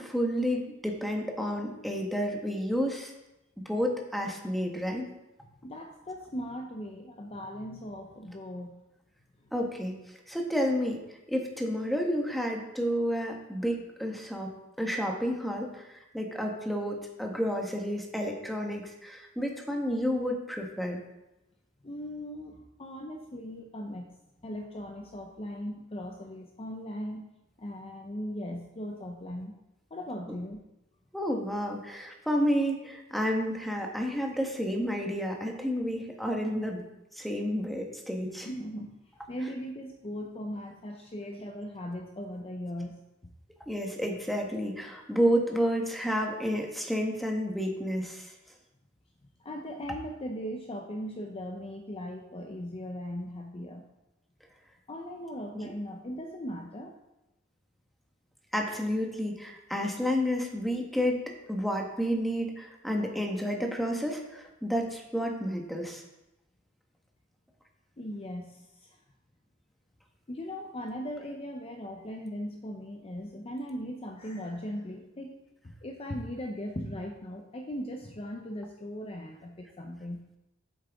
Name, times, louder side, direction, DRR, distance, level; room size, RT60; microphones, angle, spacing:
voice 1, 0.0-3.1 3.6-5.1 9.5-10.0 10.3-11.0 11.3-14.5 14.8-21.0 31.1-36.8 37.1-38.5 43.7-48.3 55.5-55.7 58.5-61.2 61.5-66.0, equal, ahead, 1 dB, 1.2 m, -30 dB
voice 2, 5.6-8.8 9.4-9.5 21.8-24.1 24.4-27.3 27.6-29.5 29.9-30.6 38.4-39.0 39.3-43.0 49.4-53.8 54.9-57.0 68.0-69.0 70.3-80.3, equal, 30° left, 2 dB, 0.6 m, -38 dB
8.7 x 7.4 x 3.5 m, 0.94 s
head